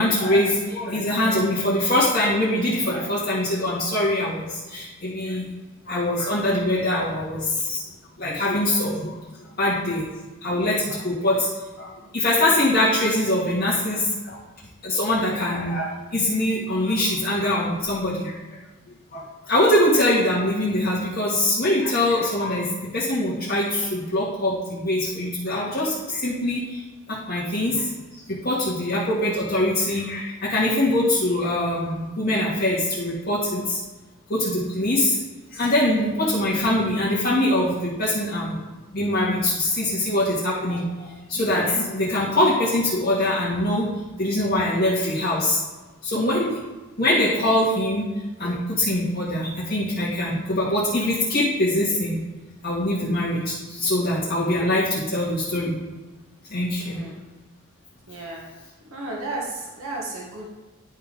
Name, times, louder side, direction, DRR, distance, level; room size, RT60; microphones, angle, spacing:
voice 1, 0.0-5.5 5.8-7.8 8.2-9.1 9.6-10.1 10.4-11.5 11.7-14.4 14.8-18.4 19.1-26.8 27.1-33.8 34.3-35.2 35.5-38.6 38.9-43.9 44.2-45.6 46.0-46.6 47.0-48.1 48.4-52.2 52.6-55.8 56.5-57.0, left 1 dB, 45° left, -9 dB, 1.7 m, -23 dB
voice 2, 56.8-57.2 58.1-58.5 58.9-60.5, right 2 dB, 75° right, -3 dB, 1.5 m, -33 dB
11.0 x 3.7 x 5.1 m, 1.2 s
head